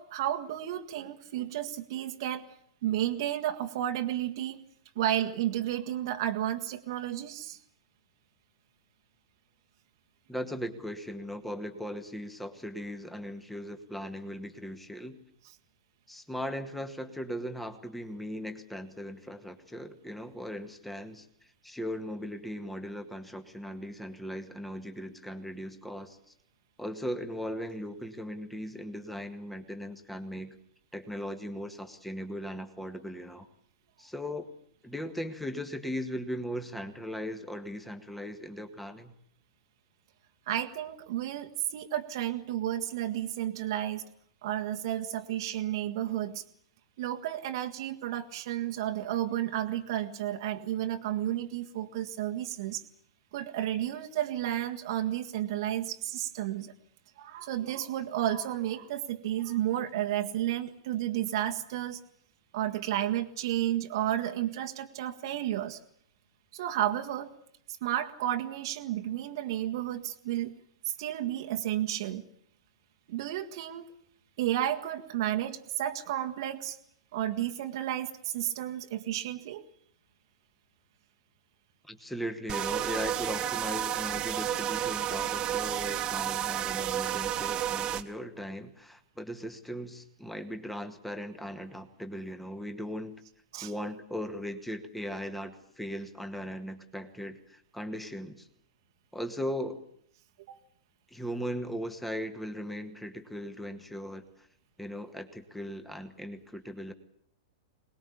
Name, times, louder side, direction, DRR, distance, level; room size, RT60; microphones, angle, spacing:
voice 1, 0.0-2.4 2.8-4.6 4.9-7.6 40.5-44.0 44.4-46.4 47.0-52.8 53.3-56.7 57.2-62.0 62.5-65.8 66.5-67.3 67.8-70.5 70.8-72.2 73.1-73.9 74.4-76.8 77.1-79.6 93.5-93.7 100.5-100.6, right 12 dB, 55° right, 5 dB, 1.6 m, -32 dB
voice 2, 10.3-15.2 16.1-26.3 26.8-30.6 30.9-33.5 34.0-34.5 34.8-39.1 81.8-93.2 93.6-98.5 99.1-99.8 101.1-104.5 104.8-106.9, equal, 5° left, 7 dB, 1.9 m, -38 dB
sound 1, 82.5-88.0, right 11 dB, 30° right, 1.3 m, -31 dB
23.5 x 20.0 x 8.5 m, 0.65 s
figure-of-eight pair, 105°, 3 cm